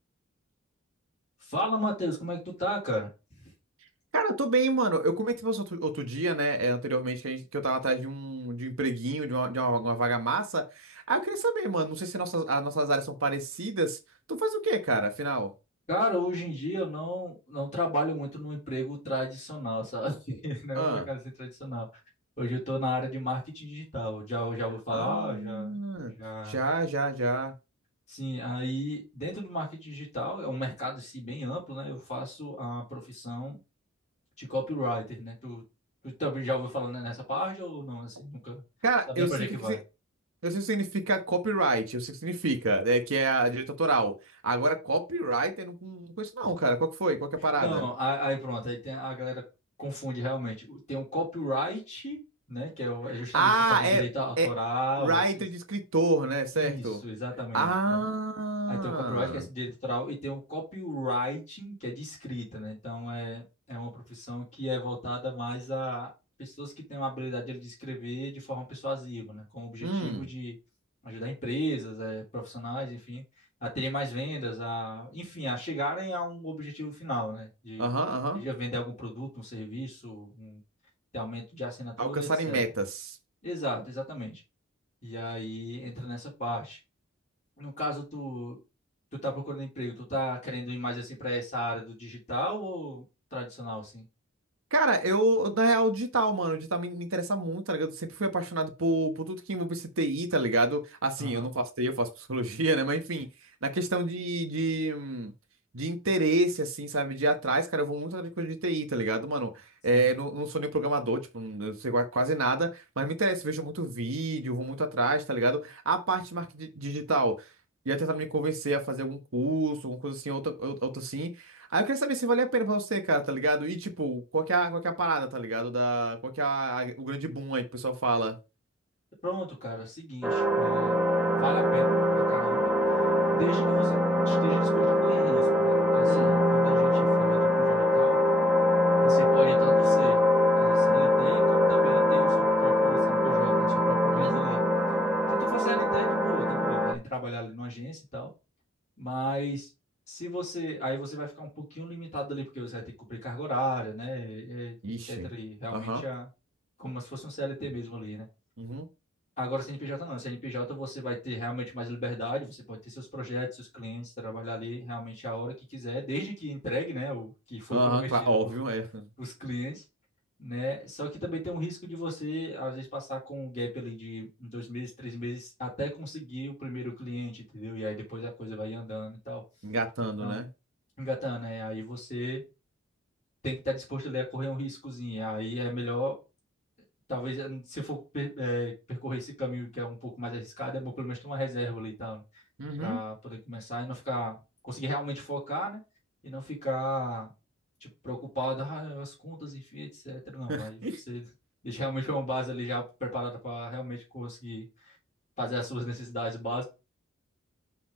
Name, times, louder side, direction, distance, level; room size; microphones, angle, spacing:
voice 1, 1.4-3.1 15.9-21.9 22.4-25.8 26.0-26.6 28.1-33.6 34.4-35.6 36.0-38.6 39.1-39.8 47.6-49.4 49.8-52.2 52.5-55.4 56.5-58.1 58.7-66.1 66.4-70.5 71.0-73.2 73.6-77.9 78.3-80.6 81.1-82.6 83.4-84.4 85.0-86.8 87.6-88.6 89.1-93.0 93.3-94.1 101.2-101.5 109.9-110.1 129.2-131.0 131.3-133.0 133.3-134.0 134.2-138.2 139.0-140.2 140.6-144.6 145.3-148.3 149.0-149.7 150.1-152.8 153.1-156.3 156.8-158.3 159.4-168.6 169.2-169.8 170.4-179.4 180.2-180.4 181.0-182.4 183.4-186.2 187.1-192.2 192.8-194.4 194.6-195.8 196.2-197.3 197.8-200.8 201.1-201.2 201.6-204.7 205.4-206.6, equal, 35° left, 3.4 m, -34 dB
voice 2, 4.1-14.0 14.3-15.5 20.7-21.1 24.9-26.1 26.5-27.5 38.8-39.8 40.4-44.1 44.4-47.9 53.3-54.1 54.4-54.5 55.0-57.0 57.5-59.4 69.8-70.3 77.8-78.4 82.0-83.2 94.7-103.3 103.6-105.3 105.7-117.4 117.8-128.4 136.0-136.4 144.1-144.4 154.8-155.3 155.7-156.0 158.6-158.9 167.7-169.1 179.6-180.5 192.6-193.0 200.5-201.0, right 2 dB, 85° right, 1.3 m, -28 dB
sound 1, 130.2-146.9, left 1 dB, 5° right, 0.9 m, -23 dB
6.0 x 4.2 x 5.2 m
head